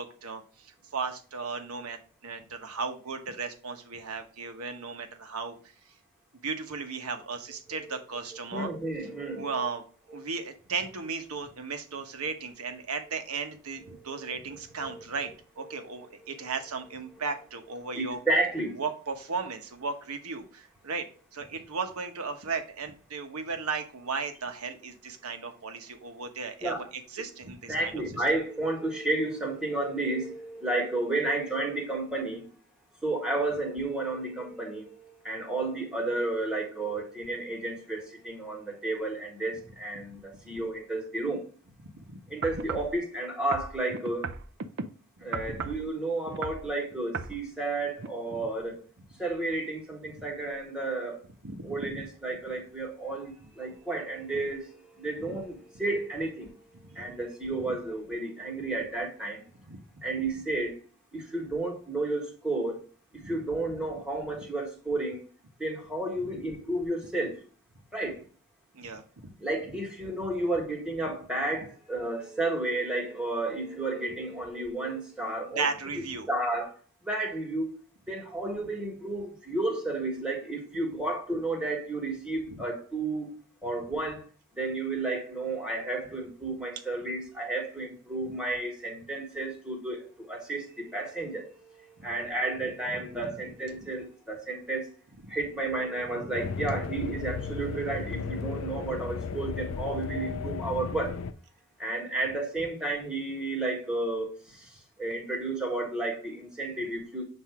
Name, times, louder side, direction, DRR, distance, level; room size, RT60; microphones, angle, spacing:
voice 1, 0.0-2.0 2.2-5.6 6.4-8.7 9.4-18.2 18.8-21.1 21.3-28.2 41.9-42.3 45.4-45.6 48.3-48.5 50.1-50.2 51.4-52.0 55.2-55.4 56.8-57.1 57.5-57.8 59.7-59.8 63.2-63.4 66.2-66.3 68.7-69.0 75.5-76.3 92.0-92.1 93.2-93.3 95.2-95.4 96.1-96.3, right 4 dB, 80° right, 6 dB, 1.0 m, -36 dB
voice 2, 8.5-9.7 10.2-10.3 13.9-14.3 14.8-15.0 15.7-15.8 17.9-18.8 26.6-26.8 27.7-32.4 33.0-41.4 42.3-44.3 45.2-48.8 49.2-51.2 51.6-56.5 56.9-59.4 60.0-60.8 61.1-62.8 63.2-65.2 65.6-67.4 67.9-68.2 69.4-75.7 76.3-76.7 77.0-77.8 78.1-83.3 83.6-84.2 84.5-94.9 95.3-101.2 101.8-104.7 105.0-107.2, right 2 dB, 5° right, -1 dB, 1.4 m, -32 dB
sound 1, 42.4-42.9 43.5-44.9 45.3-45.8 46.3-46.7 47.1-47.4 48.0-48.1, right 5 dB, 50° right, 0.5 m, -35 dB
sound 2, 96.3-101.3, left 5 dB, 60° left, 0.4 m, -35 dB
7.5 x 2.7 x 4.7 m, 0.39 s
head